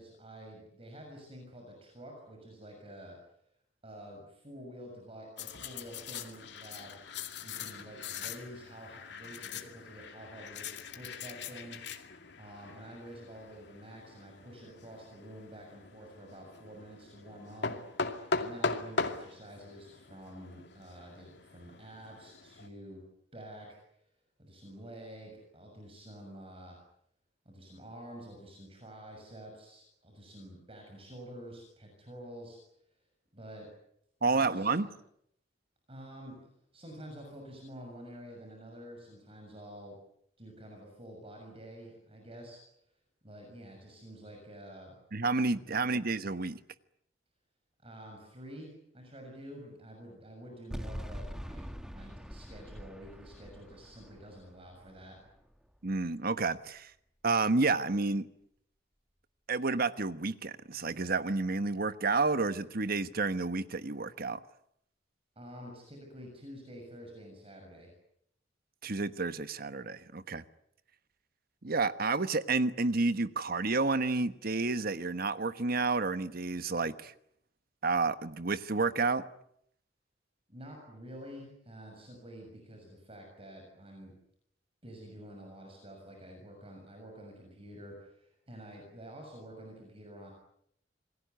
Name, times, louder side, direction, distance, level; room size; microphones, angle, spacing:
voice 1, 0.0-3.2 3.8-6.9 7.4-11.8 12.4-17.7 18.0-23.0 23.3-24.0 24.4-26.8 27.4-32.6 33.3-33.7 34.2-34.9 35.9-36.4 36.7-40.0 40.4-42.6 43.2-45.0 45.6-45.9 47.8-55.2 65.3-67.9 80.5-84.1 84.8-90.3, equal, 30° right, 6.6 m, -49 dB
sound 1, 5.4-22.7, left 4 dB, 70° left, 2.4 m, -40 dB
voice 2, 34.2-34.9 45.1-46.6 55.8-56.9 57.2-58.3 59.5-64.4 68.8-70.4 71.6-77.1 77.8-79.3, right 3 dB, 55° right, 1.2 m, -30 dB
sound 2, 50.7-55.9, equal, 5° right, 1.6 m, -44 dB
27.5 x 20.5 x 9.4 m
head